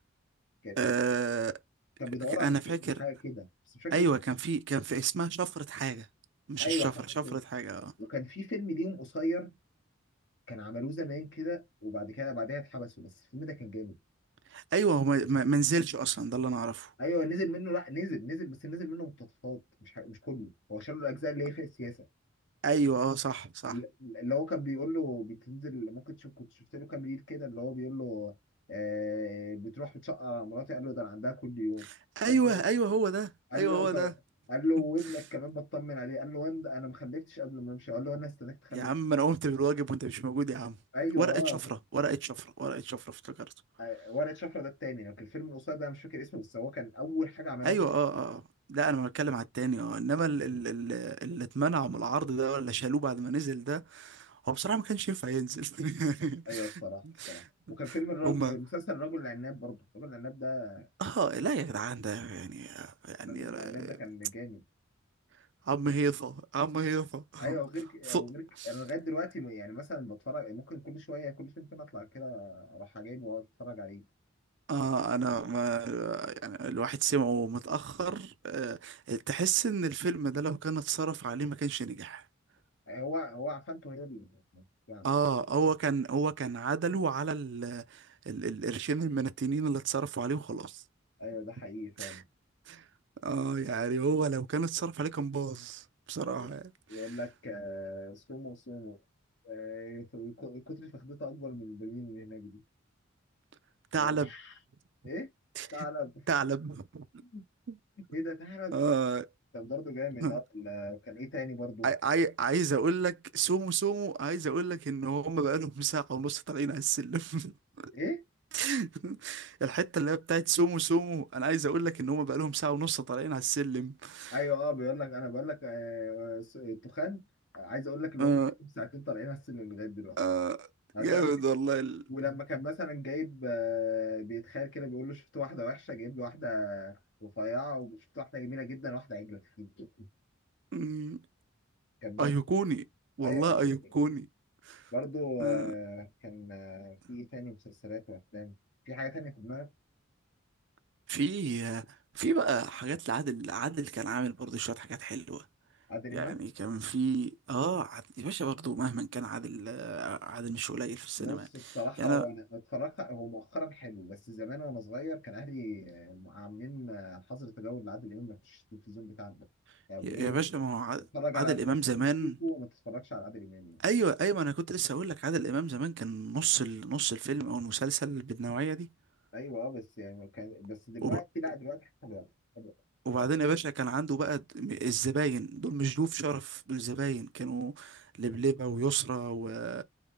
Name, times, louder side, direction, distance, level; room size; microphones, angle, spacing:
voice 1, 0.8-1.5 2.4-3.0 3.9-6.1 6.5-7.9 14.5-16.9 22.6-23.8 32.2-34.1 38.7-40.8 41.2-43.5 47.6-48.4 48.7-56.7 57.0-57.8 58.2-58.6 61.0-64.0 65.7-67.6 68.1-68.2 68.6-68.7 74.7-82.2 85.0-90.8 92.0-92.2 92.7-92.8 93.2-97.1 103.9-104.3 105.6-105.9 106.3-107.0 107.7-107.8 108.7-109.3 110.2-110.4 111.8-117.5 117.8-117.9 118.5-124.4 128.2-128.5 130.2-130.7 131.0-132.0 140.7-141.2 142.2-142.8 143.2-144.3 144.7-144.8 145.4-145.7 151.1-151.9 152.1-155.4 156.1-161.5 162.0-162.2 170.0-171.0 171.3-172.3 173.8-178.9 181.0-181.2 183.1-189.8, right 5 dB, 60° right, 0.5 m, -31 dB
voice 2, 2.0-3.5 3.7-4.1 6.6-6.9 7.2-7.4 8.0-9.5 10.5-14.0 17.0-22.0 23.6-26.5 26.7-28.3 28.7-31.9 32.2-32.6 33.5-34.1 34.5-38.9 40.9-41.6 43.8-47.8 56.5-57.4 57.7-60.9 63.3-64.6 67.4-74.0 82.9-85.2 91.2-92.2 96.3-96.5 96.9-99.0 99.4-102.6 104.0-104.5 105.0-105.3 105.7-106.2 107.2-107.4 108.1-108.8 109.5-111.9 117.9-118.2 124.3-127.2 127.5-128.4 128.8-130.2 130.9-131.3 132.1-139.9 142.0-142.3 143.2-143.8 144.9-148.5 148.9-149.7 155.9-156.4 161.2-169.4 169.9-170.4 171.1-171.8 172.2-173.8 179.3-182.3 182.6-182.7, left 2 dB, 60° left, 1.1 m, -37 dB
4.7 x 2.2 x 3.5 m
head